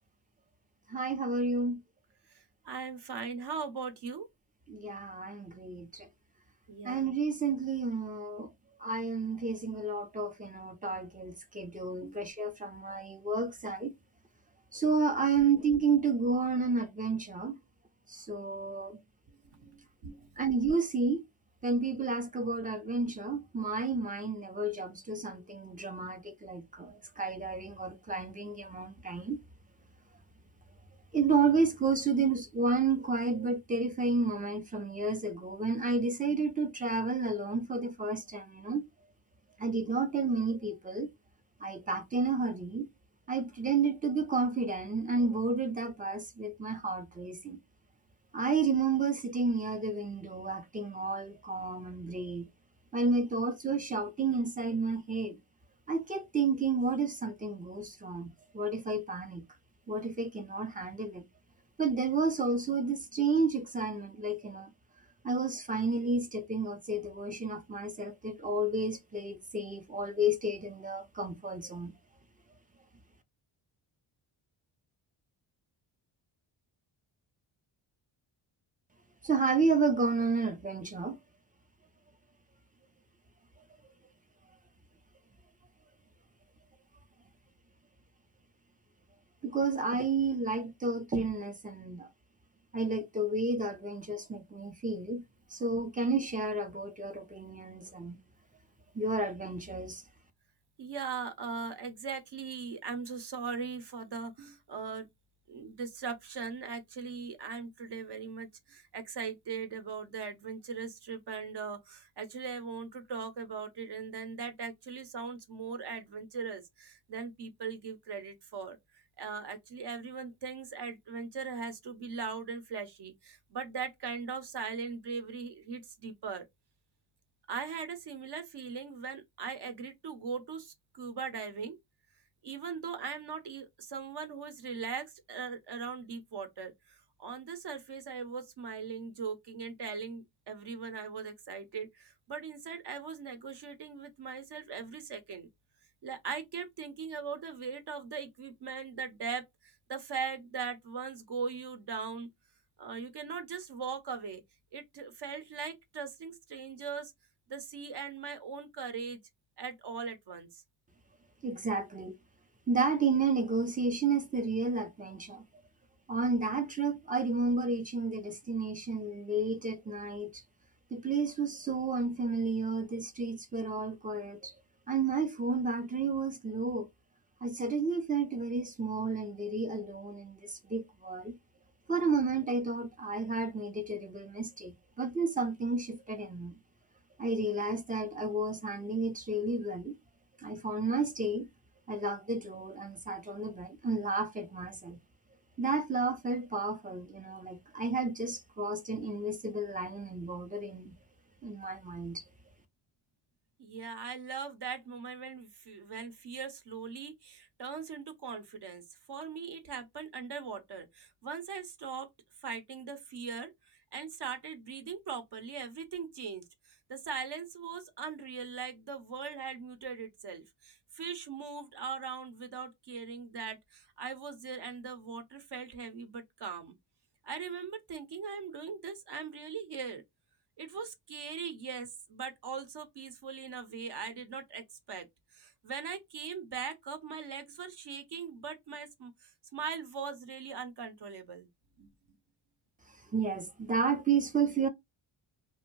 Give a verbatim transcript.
Hi, how are you? I'm fine. How about you? Yeah, I'm great. Yeah. And recently, you know, I am facing a lot of, you know, target schedule pressure from my work side. So I am thinking to go on an adventure. So, and you see, when people ask about adventure, my mind never jumps to something dramatic like uh, skydiving or climbing a mountain. It always goes to this one quiet but terrifying moment from years ago when I decided to travel alone for the first time, you know. I did not tell many people. I packed in a hurry. I pretended to be confident and boarded the bus with my heart racing. I remember sitting near the window, acting all calm and brave, while my thoughts were shouting inside my head. I kept thinking, what if something goes wrong? What if I panic? What if I cannot handle it? But there was also this strange excitement, like, you know, I was finally stepping outside the version of myself that always played safe, always stayed in the comfort zone. So, have you ever gone on an adventure? Because I like the thrillness and I like the way the adventures make me feel. So, can you share about your opinions and your adventures? Yeah, uh, exactly. I'm so sorry for the uh, disruption. Actually, I'm today very much excited about the adventurous trip, and uh, actually, I want to talk about it. And then that actually sounds more adventurous than people give credit for. Uh, actually, everyone thinks adventure has to be loud and flashy, but that kind of silent bravery hits deeper. I had a similar feeling when I agreed to go to scuba diving, even though I am not e- someone who is relaxed ar- around deep water. On the surface, I was smiling, joking, and telling everyone I was excited, but inside, I was negotiating with myself every second. Like, I kept thinking about the weight of the equipment, the depth, the fact that once go you down, uh, you cannot just walk away. It felt like trusting strangers, the sea, and my own courage at all at once. Exactly. That inner negotiation is the real adventure. On that trip, I remember reaching the destination late at night. The place was so unfamiliar, the streets were all quiet, and my phone battery was low. I suddenly felt very small and very alone in this big world. For a moment, I thought I had made a terrible mistake, but then something shifted in me. I realized that I was handling it really well. I found my stay, I locked the door and sat on the bed and laughed at myself. That laugh felt powerful, you know, like I had just crossed an invisible line and border in, in my mind. Yeah, I love that moment when f- when fear slowly turns into confidence. For me, it happened underwater. Once I stopped fighting the fear and started breathing properly, everything changed. The silence was unreal, like the world had muted itself. Fish moved around without caring that I was there, and the water felt heavy but calm. I remember thinking, I am doing this, I am really here. It was scary, yes, but also peaceful in a way I did not expect. When I came back up, my legs were shaking, but my sm- smile was really uncontrollable. Yes, that peaceful fear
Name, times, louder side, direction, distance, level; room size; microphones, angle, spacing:
voice 1, 0.9-1.8 4.7-6.1 6.8-8.5 8.8-13.9 14.7-17.6 18.1-19.0 20.4-21.2 21.6-29.4 31.1-38.9 39.6-41.1 41.6-42.9 43.3-47.6 48.3-52.4 52.9-55.4 55.9-59.4 59.9-61.2 61.8-64.7 65.2-71.9 79.2-81.2 89.4-92.1 92.7-95.2 95.5-98.2 98.9-100.0 161.4-162.1 162.7-165.4 166.1-170.4 170.9-174.5 174.9-176.9 177.4-181.4 181.9-186.5 187.2-190.0 190.4-191.5 191.9-195.0 195.6-200.9 201.4-202.2 243.1-244.7, right 4 dB, 20° right, 0.4 m, -31 dB
voice 2, 2.3-4.3 6.7-7.1 12.0-12.2 19.4-20.4 100.8-105.1 105.5-126.4 127.5-131.8 132.4-145.5 146.0-152.3 152.8-154.4 154.7-157.1 157.5-159.2 159.6-160.6 203.6-208.8 209.1-212.1 212.4-226.7 227.2-230.0 230.6-235.1 235.3-241.5 241.8-241.9, right 6 dB, 55° right, 0.7 m, -40 dB
2.6 x 2.1 x 2.9 m
cardioid pair, 85°, 50 cm